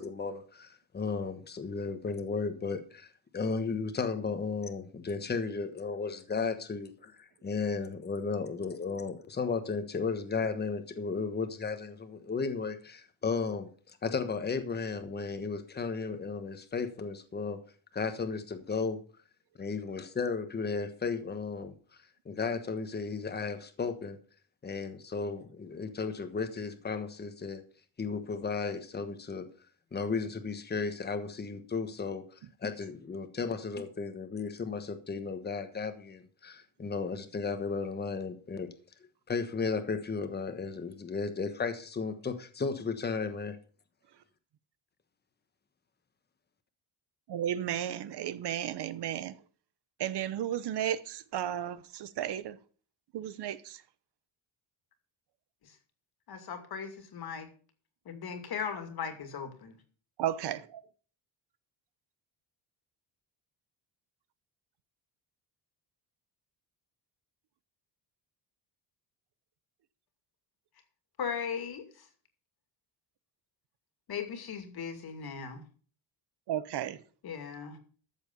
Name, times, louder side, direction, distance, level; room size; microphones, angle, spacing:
voice 1, 0.0-17.6 17.9-19.0 19.6-21.7 22.2-24.2 24.6-27.6 28.0-29.5 29.9-32.2 32.6-38.7 39.3-43.6, left 4 dB, 20° left, 1.3 m, -34 dB
voice 2, 47.3-49.3 50.0-52.6 53.1-53.8 60.2-60.5 76.5-77.0, right 11 dB, 55° right, 0.9 m, -33 dB
voice 3, 56.3-57.5 58.1-59.8 71.2-72.1 74.1-75.6 77.2-77.8, left 7 dB, 50° left, 2.5 m, -38 dB
14.0 x 7.5 x 5.3 m
cardioid pair, 175°, 48 cm